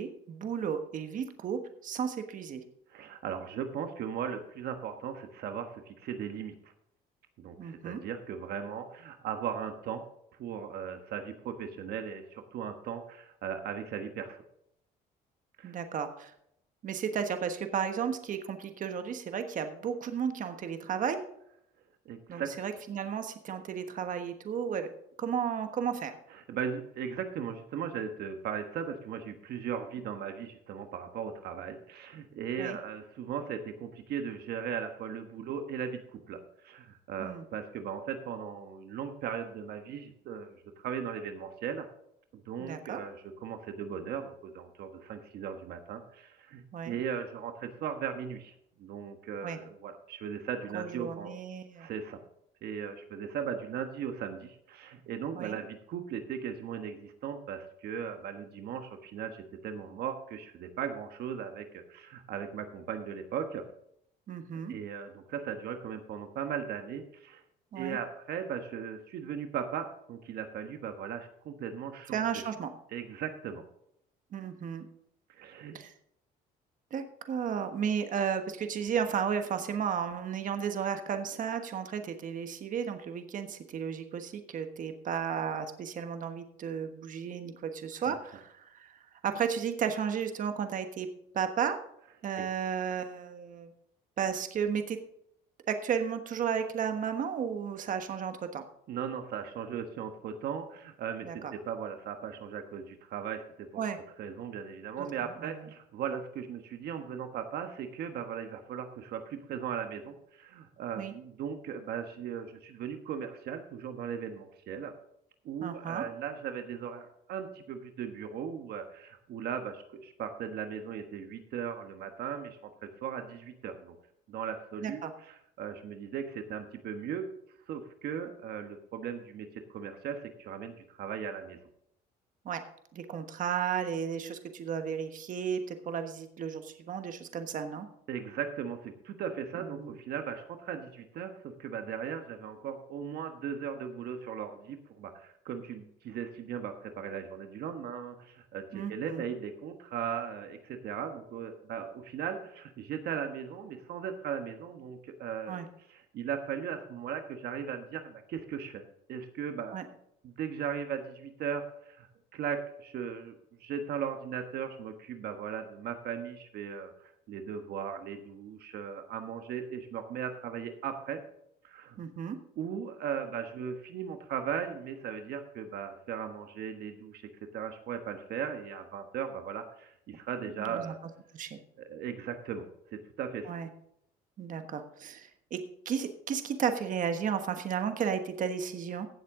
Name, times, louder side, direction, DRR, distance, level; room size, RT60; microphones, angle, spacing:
voice 1, 0.0-2.6 7.6-8.0 15.6-16.3 16.8-21.2 22.3-24.9 25.2-26.1 32.6-32.8 37.2-37.4 42.6-43.0 46.7-47.0 49.4-49.6 50.7-51.9 55.3-55.6 64.3-64.7 67.7-68.0 72.1-72.7 74.3-74.9 75.7-75.9 76.9-91.1 91.3-91.8 92.2-93.7 94.2-95.0 95.7-98.6 101.2-101.5 103.8-104.0 105.0-105.1 105.4-105.6 110.9-111.1 115.6-116.1 124.8-125.1 132.4-132.6 132.9-137.9 139.5-139.9 148.7-149.2 155.5-155.6 159.7-159.9 172.0-172.4 180.6-180.9 181.3-181.6 183.5-183.7 184.4-185.6 185.8-189.1, right 7 dB, 50° right, 7 dB, 1.3 m, -33 dB
voice 2, 2.9-6.5 7.4-10.0 10.4-14.4 15.6-15.7 22.0-22.5 26.3-41.9 42.3-48.5 48.8-51.4 51.8-52.2 52.6-63.6 64.7-67.4 67.7-72.2 72.9-73.6 75.3-75.8 88.1-88.2 92.4-92.5 98.9-103.8 104.2-115.0 115.4-123.9 124.3-127.3 127.7-131.6 138.1-155.6 155.9-158.8 159.1-159.8 160.2-171.2 171.6-172.0 172.6-181.0 181.8-182.7 182.9-183.5, right 8 dB, 70° right, 7 dB, 1.3 m, -38 dB
16.0 x 7.6 x 3.8 m, 0.74 s
cardioid pair, 110°, 17 cm